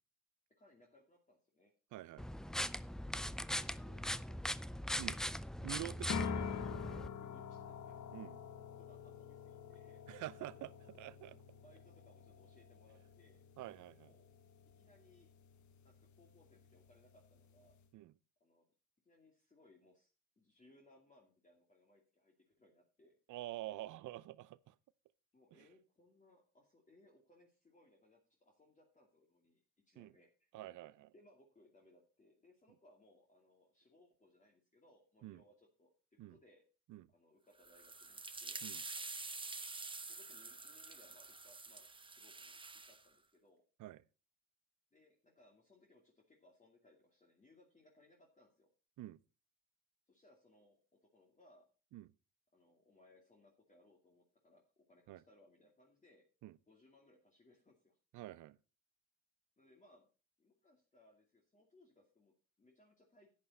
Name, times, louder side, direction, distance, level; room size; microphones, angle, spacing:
voice 1, 0.6-1.7 3.0-4.6 6.9-8.0 8.8-10.9 11.6-13.5 14.0-14.3 14.7-15.3 15.8-17.8 18.4-18.7 19.0-20.1 20.4-23.1 25.3-30.5 31.1-36.6 37.1-38.6 39.8-43.6 44.9-48.7 50.1-50.8 51.1-51.7 52.5-56.2 56.7-58.0 59.6-60.1 60.4-63.3, left 1 dB, 25° left, 2.5 m, -67 dB
voice 2, 1.9-2.3 5.0-5.2 5.6-6.3 8.1-8.4 10.1-11.4 13.6-14.1 17.9-18.1 23.3-24.8 25.5-25.7 30.0-30.1 30.5-31.1 35.2-35.4 36.2-36.4 36.9-37.1 38.6-38.8 43.8-44.0 49.0-49.2 51.9-52.1 55.1-55.2 56.4-56.6 58.1-58.6, right 15 dB, 80° right, 0.7 m, -47 dB
sound 1, 2.2-7.1, equal, ahead, 0.4 m, -40 dB
sound 2, 6.1-17.8, left 8 dB, 70° left, 1.2 m, -48 dB
sound 3, 37.6-43.0, right 3 dB, 15° right, 1.0 m, -48 dB
11.5 x 8.8 x 4.1 m
cardioid pair, 90°, 30 cm